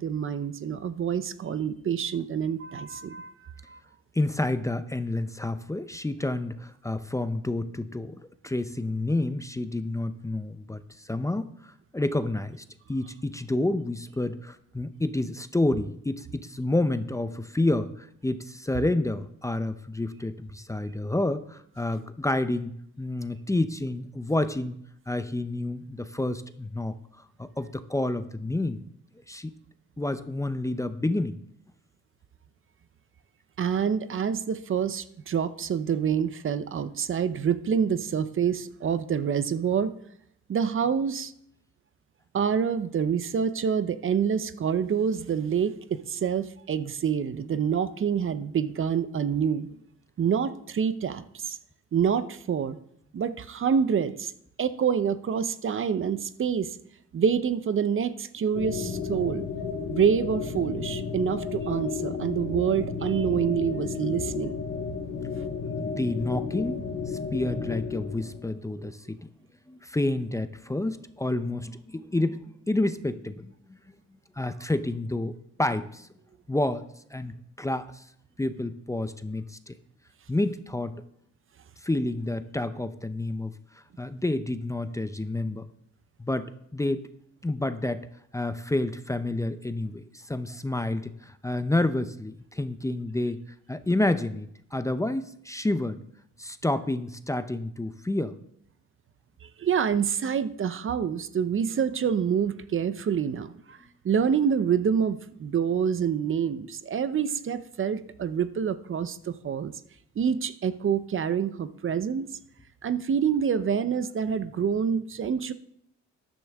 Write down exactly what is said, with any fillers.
their minds, you know, a voice calling, patient and enticing. Inside the endless halfway, she turned uh, from door to door, tracing names she did not know but somehow recognized. Each each door whispered, "Mm, it is a story, it's its moment of fear, its surrender." Araf drifted beside her, uh, guiding, mm, teaching, watching. Uh, he knew the first knock uh, of the call of the name. She was only the beginning. And as the first drops of the rain fell outside, rippling the surface of the reservoir, the house, Arav, the researcher, the endless corridors, the lake itself exhaled. The knocking had begun anew. Not three taps, not four, but hundreds, echoing across time and space, waiting for the next curious soul, brave or foolish, enough to answer, and the world unknowingly was listening. The knocking speared like a whisper through the city, faint at first, almost irre- irrespectable, uh, threading though pipes, walls, and glass. People paused mid-step, mid-thought, feeling the tug of the name of uh, they did not uh, remember, but they but that uh, felt familiar anyway. Some smiled uh, nervously, thinking they uh, imagined it. Otherwise, shivered, stopping, starting to fear. Yeah, inside the house, the researcher moved carefully now, learning the rhythm of doors and names. Every step felt a ripple across the halls, each echo carrying her presence and feeding the awareness that had grown centuries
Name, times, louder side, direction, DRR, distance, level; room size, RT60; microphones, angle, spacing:
voice 1, 0.0-3.8 33.6-39.9 40.5-41.3 42.3-49.8 50.2-51.6 51.9-52.8 53.1-54.3 54.6-56.8 57.1-59.5 59.9-64.5 68.8-68.9 99.6-103.8 104.0-109.7 110.2-112.3 112.8-115.5, right 7 dB, 45° right, 13 dB, 0.7 m, -27 dB
voice 2, 4.1-8.2 8.4-22.7 23.0-24.7 25.1-27.0 27.4-28.8 29.3-29.5 30.0-31.4 65.8-69.2 69.7-73.5 74.4-76.1 76.5-76.8 77.1-78.0 78.4-79.8 80.3-80.9 81.8-85.6 86.2-87.1 87.4-88.1 88.3-93.4 93.7-96.0 96.4-98.4, left 2 dB, 10° left, 11 dB, 0.6 m, -29 dB
sound 1, 58.5-68.5, left 6 dB, 80° left, 2.3 m, -33 dB
13.0 x 10.0 x 3.6 m, 0.70 s
cardioid pair, 90°, 30 cm